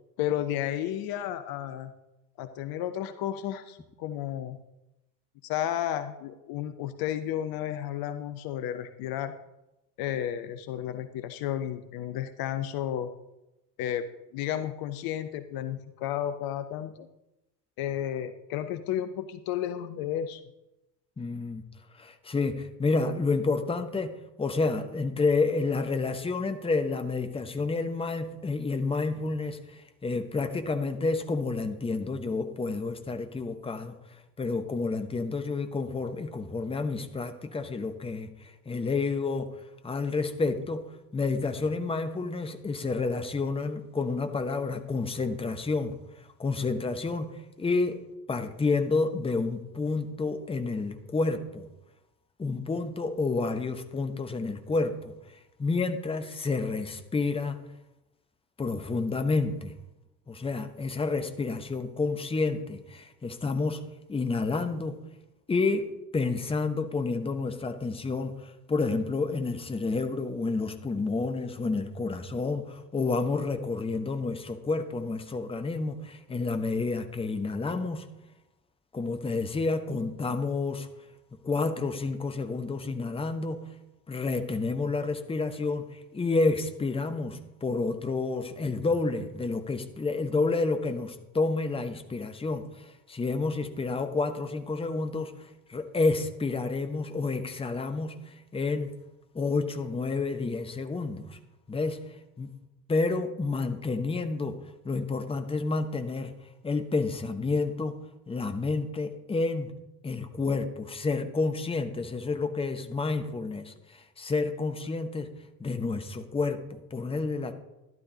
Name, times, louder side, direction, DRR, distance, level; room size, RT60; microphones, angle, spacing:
voice 1, 0.2-1.9 2.4-4.6 5.4-9.3 10.0-13.1 13.8-14.0 14.3-17.1 17.8-20.4, left 11 dB, 50° left, 11 dB, 0.7 m, -32 dB
voice 2, 21.2-21.6 22.0-39.5 39.8-40.8 41.1-47.3 47.6-48.0 48.3-51.7 52.4-55.1 55.6-57.6 58.6-59.7 60.3-63.8 64.1-65.0 65.5-78.1 78.9-80.9 81.4-83.6 84.1-98.9 99.3-101.4 101.7-102.0 102.4-102.5 102.9-104.6 104.8-106.3 106.6-107.9 108.3-109.7 110.0-115.3 115.6-117.5, left 3 dB, 10° left, 8 dB, 0.9 m, -29 dB
12.0 x 12.0 x 2.8 m, 0.94 s
figure-of-eight pair, 65°, 47 cm